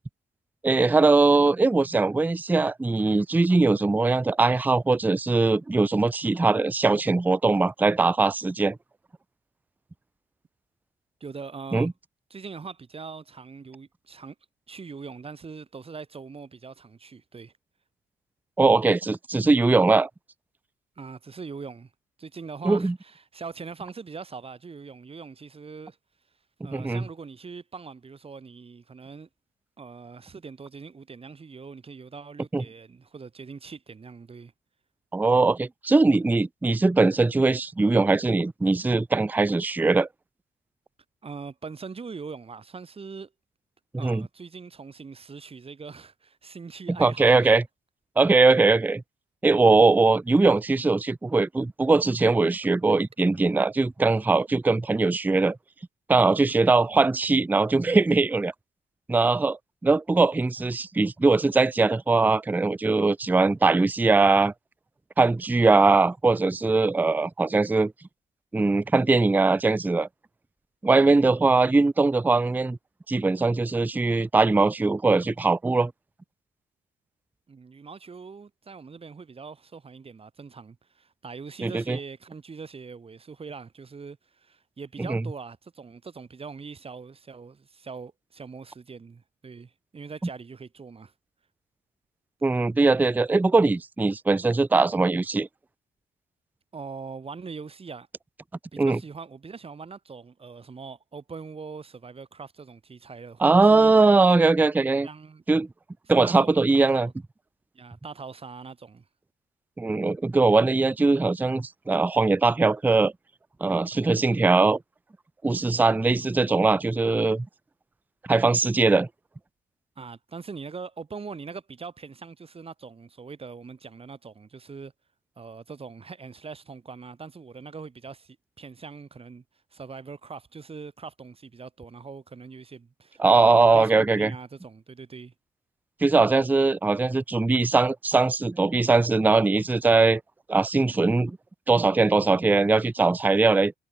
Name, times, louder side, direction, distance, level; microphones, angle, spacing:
voice 1, 0.6-8.8 11.7-11.9 18.6-20.1 22.6-22.9 26.7-27.0 32.5-32.6 35.1-40.1 43.9-44.3 47.0-47.6 48.2-49.0 49.4-55.6 56.1-58.5 59.1-64.5 65.2-67.9 68.5-70.1 70.8-72.8 73.1-75.9 81.6-82.0 85.0-85.2 92.4-95.5 98.8-99.0 103.4-105.1 105.5-105.7 106.1-107.1 109.8-113.1 113.6-114.8 115.4-117.5 118.2-119.1 133.2-134.3 136.0-140.2 140.5-141.4 141.7-143.7, right 3 dB, 10° right, 0.4 m, -21 dB
voice 2, 11.2-11.9 12.3-14.3 14.7-17.5 21.0-21.9 22.2-26.0 26.6-29.3 29.8-34.5 41.2-43.3 44.0-47.5 77.5-91.1 96.7-98.1 98.7-103.9 105.0-105.4 106.0-107.1 107.7-109.1 120.0-124.9 125.4-129.4 129.7-135.3, right 5 dB, 30° right, 1.3 m, -41 dB
cardioid pair, 90°, 20 cm